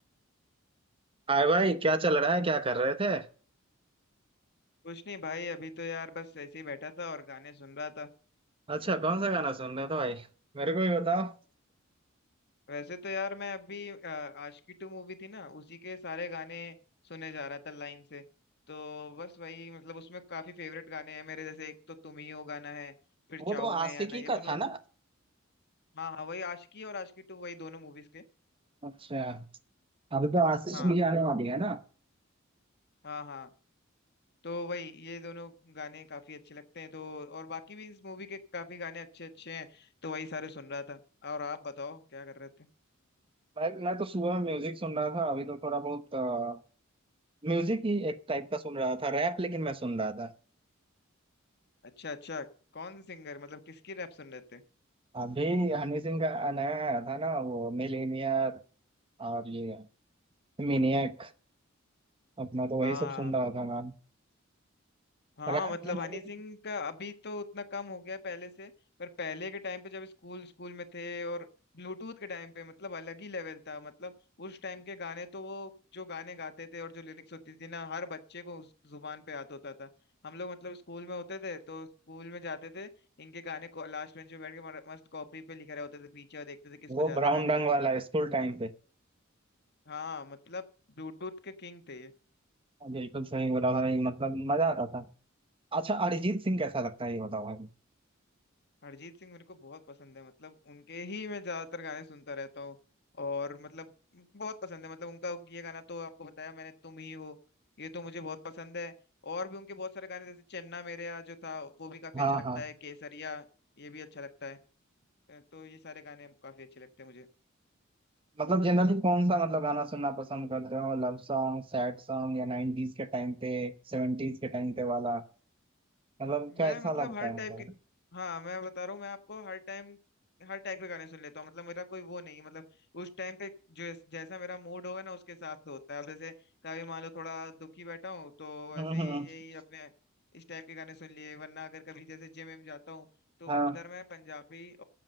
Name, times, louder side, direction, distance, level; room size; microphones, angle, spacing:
voice 1, 1.3-3.3 8.7-10.3 10.5-11.3 23.5-24.8 28.8-29.5 30.1-31.8 43.6-46.6 47.4-50.3 55.1-58.6 59.2-59.8 60.6-61.3 62.4-63.9 65.5-66.0 86.9-88.7 92.8-95.1 95.7-97.7 112.1-112.6 118.4-125.2 126.2-127.4 138.8-139.3 143.5-143.8, right 2 dB, 25° right, 0.9 m, -30 dB
voice 2, 4.8-8.1 12.7-16.8 17.0-18.2 18.7-22.9 23.3-24.5 25.9-28.2 30.7-31.0 33.0-33.5 34.4-42.7 52.0-52.5 52.7-54.6 62.8-63.3 65.4-68.7 69.0-71.5 71.7-74.1 74.4-79.9 80.2-82.9 83.2-87.7 89.9-90.6 91.0-92.1 98.8-102.8 103.1-107.4 107.8-108.9 109.2-113.5 113.8-114.6 115.3-117.3 126.5-127.7 128.1-130.0 130.4-132.6 132.9-136.3 136.6-139.9 140.3-143.1 143.4-144.8, left 4 dB, 55° left, 1.5 m, -41 dB
13.5 x 7.7 x 6.5 m
head